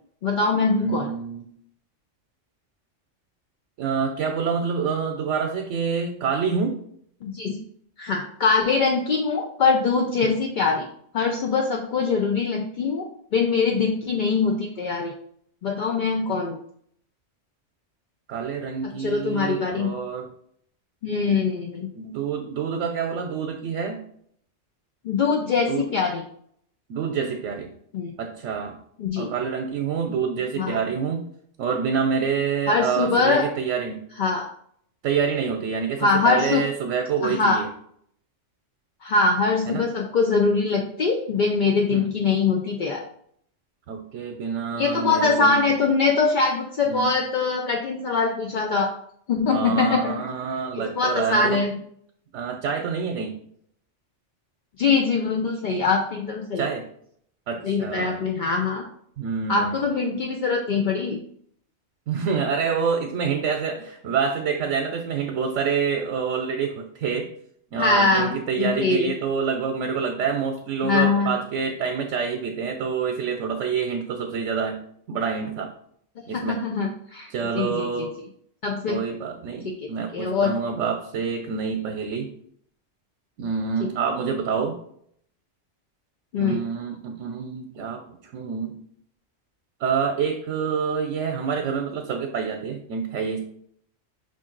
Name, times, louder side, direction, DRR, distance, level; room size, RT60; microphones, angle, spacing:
voice 1, 0.2-1.1 7.2-7.6 8.0-10.9 11.1-13.0 13.3-15.1 15.6-16.6 19.0-19.9 21.0-21.9 25.0-26.2 27.9-28.1 29.0-29.3 30.6-30.8 32.7-33.5 34.2-34.5 36.0-36.6 37.2-37.6 39.0-43.0 44.8-48.9 49.3-50.3 50.7-51.7 54.8-56.7 57.6-58.9 59.5-61.2 67.8-68.3 68.6-69.1 70.8-71.4 76.3-77.3 77.5-77.9 78.6-79.0 80.1-80.6 86.3-86.6, left 4 dB, 60° left, 1 dB, 0.5 m, -22 dB
voice 2, 0.8-1.4 3.8-6.8 10.2-10.3 16.3-16.4 18.3-20.3 21.2-21.4 22.0-24.0 25.6-25.9 26.9-27.7 28.2-28.8 29.2-31.3 31.6-34.0 35.0-37.7 39.7-39.8 41.9-42.1 43.9-45.8 46.9-47.1 49.5-51.6 52.3-53.3 56.6-56.9 57.5-58.2 59.2-59.7 62.1-67.3 67.7-74.8 75.1-75.7 76.3-76.7 77.3-78.1 78.9-82.3 83.4-84.8 86.4-88.0 88.3-88.8 89.8-93.4, right 6 dB, 90° right, 3 dB, 0.9 m, -27 dB
5.1 x 2.5 x 3.8 m, 0.65 s
omnidirectional pair, 1.2 m